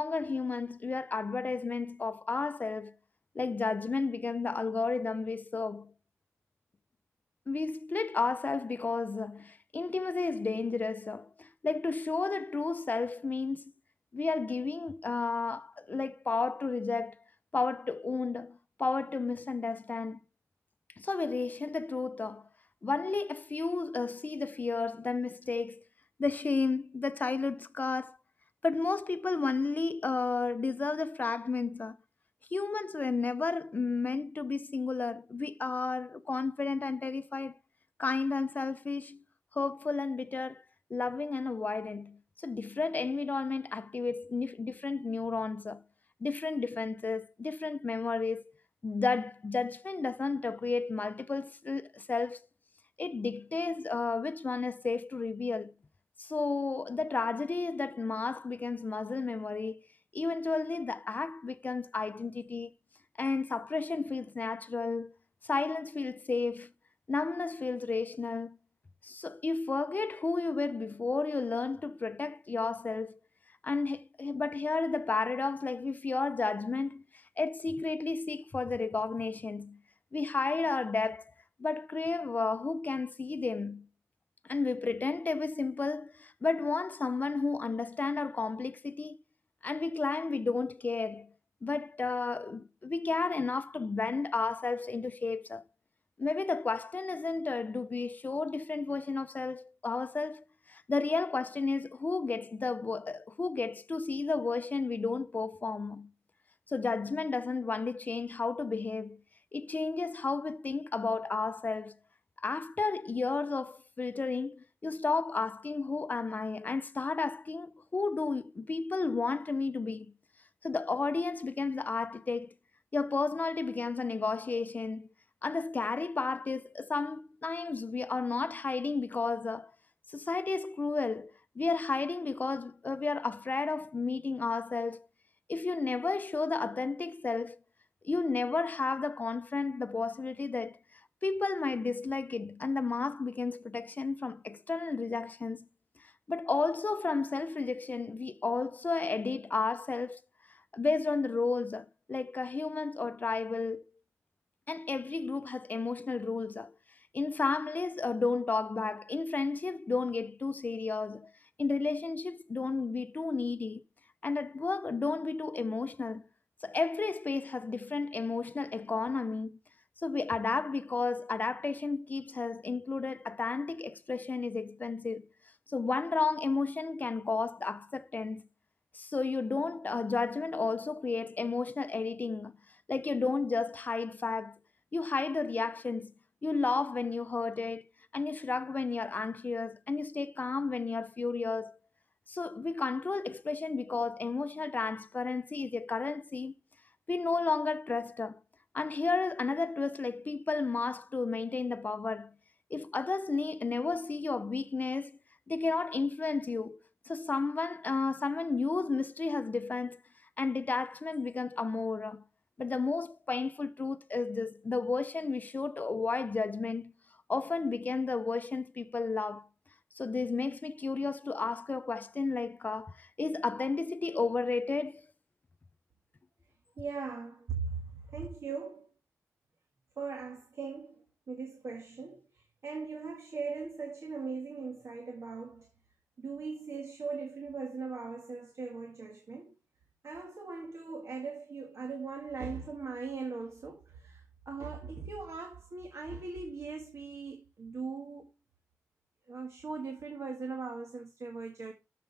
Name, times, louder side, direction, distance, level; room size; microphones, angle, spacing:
voice 1, 0.0-2.9 3.3-5.9 7.5-13.6 14.1-17.1 17.5-20.2 21.0-22.5 22.8-25.8 26.2-28.2 28.6-32.0 32.5-37.6 38.0-39.2 39.5-40.6 40.9-45.8 46.2-48.5 48.8-52.4 53.0-55.7 56.2-59.8 60.1-62.7 63.2-65.1 65.4-66.7 67.1-68.6 69.0-73.2 73.6-79.8 80.1-81.3 81.6-83.9 84.5-89.2 89.6-91.3 91.6-95.6 96.2-106.1 106.7-109.2 109.5-111.9 112.4-120.1 120.6-122.5 122.9-125.1 125.4-129.7 130.1-135.1 135.5-137.6 138.0-145.7 146.3-150.2 150.7-153.8 154.7-156.7 157.1-161.3 161.6-163.8 164.2-166.2 166.6-169.6 170.0-175.2 175.7-178.4 178.9-182.5 182.9-184.6 184.9-186.1 186.4-187.8 188.1-191.8 192.3-196.6 197.1-198.4 198.7-202.3 202.7-205.2 205.5-206.8 207.1-210.0 210.4-212.2 212.6-216.9 217.3-219.5 219.9-225.0, left 4 dB, 30° left, 0.6 m, -32 dB
voice 2, 226.8-228.9 230.0-235.7 236.2-239.5 240.0-248.3 249.3-251.7, right 4 dB, 60° right, 1.7 m, -40 dB
12.5 x 6.7 x 3.4 m
wide cardioid pair, 170°, 5 cm